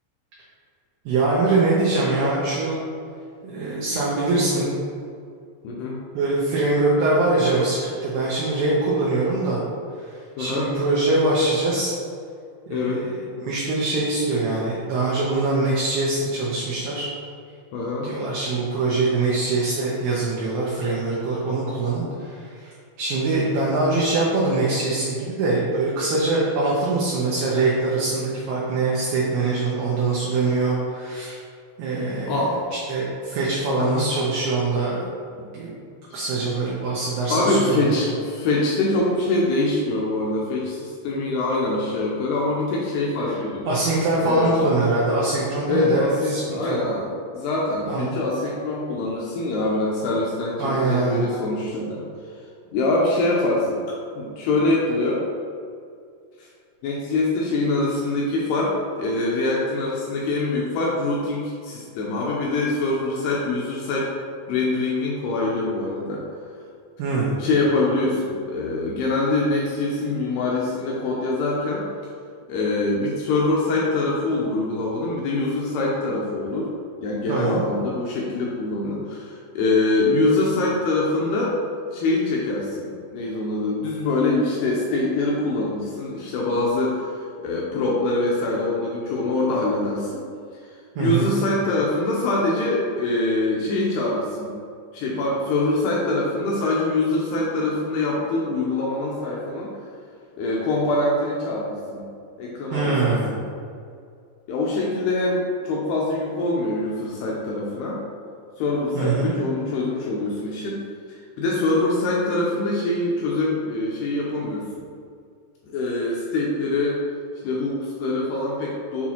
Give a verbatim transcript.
Ya Emre ne diyeceğim ya şu e, sen bilirsin Hı hı. böyle frameworkler var ya JavaScript'te. Ben şimdi React kullanıyorum da Hı şimdi hı. bir projeye başlayacağız. E, Evet. Müşteri şey istiyor yani daha önce bunlar Next.js'te çalışmışlar. Hı hı. Diyorlar şimdi bu projeyi de Next.js'te yazın diyorlar framework olarak onu kullanın. Şimdi ben daha önce hiç yapmadım Next.js'le ilgili de böyle kısaca anlatır mısın mesela React arasındaki fark ne? State management onda nasıl dönüyor? Ee, A- işte fetch falan nasıl çalışıyor onda bir kısaca böyle bahsedersen Abi süper fetch, olur. fetch'te çok bir şey değişmiyor bu arada. Fetch sistemiyle aynı aşağı yukarı ama bir tek şey fark ediyor. Async'ler falan Ee, kullanıyor herhalde. Asenkron değil evet de async, sıkıntı yok. aynen. Zaten Tamam. fetch'i asenkron kullanırsın ya abi hani servisten Aynen çıkacak aynen. veri sonuçta. Ya bir şey yaparsın. Şöyle yapılıyor. Next.js'te şeyin arasındaki fark, e, React'in arasındaki en büyük fark routing sistemi abi. Bir de server side, user side rendering'in kolaylığı bu arada. Hmm. Şey yapabiliyorsun. E, genelde Next.js'in mimarisinde kod yazarken e, bir server side tarafı olur uygulamanın, bir de user side tarafı olur. Yani genel Aynen. anlamda bu şekilde kullanılır. E, user side tarafında şeyi çekersin. Neydi onun adı? Düz böyle işte state'leri kullanırsın. İşte bazı e, prop'ları vesaire onların çoğunu orada halledersin. Hı hı. User side tarafında sadece e, şeyi çağırırsın. Şey pardon, server side tarafında sadece user side tarafında yaptığın uygulamanın sayfanın e, komponentini çağırırsın. Ekrana Hmm. basarsın. Ya o şekilde hem çok fazla yük olmuyor user side tarafına. Server Hı side'de hı. çoğunu çözmüş oluyorsun işin. Bir de server side tarafında şeyi çözüm e, şeyi yapamıyorsun. E, state'leri işte hooks'ları falan pek do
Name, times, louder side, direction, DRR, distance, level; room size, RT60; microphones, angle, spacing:
voice 1, 1.1-2.8 3.4-4.8 6.1-9.6 10.0-11.9 12.7-17.1 18.0-22.7 23.0-31.4 31.8-32.4 32.7-35.1 35.5-35.8 36.1-38.1 43.6-46.8 47.9-48.2 50.6-51.2 67.0-67.3 77.3-77.6 91.0-91.3 102.7-103.3 108.9-109.3, right 3 dB, 75° right, -5 dB, 2.5 m, -23 dB
voice 2, 5.6-6.0 10.4-10.7 12.7-13.0 17.7-18.1 32.3-32.7 33.8-34.1 36.8-37.0 37.3-43.7 44.2-44.6 45.7-52.1 52.7-53.8 54.2-55.3 56.4-56.5 56.8-64.1 64.5-66.2 67.4-71.8 72.5-76.7 77.0-81.6 81.9-90.2 90.7-94.5 94.9-99.7 100.4-102.1 102.4-103.4 104.5-108.0 108.6-110.8 111.1-114.8 115.6-117.0 117.4-119.1, left 2 dB, 80° left, -4 dB, 2.4 m, -24 dB
7.0 x 4.5 x 4.4 m, 2.3 s
omnidirectional pair, 5.5 m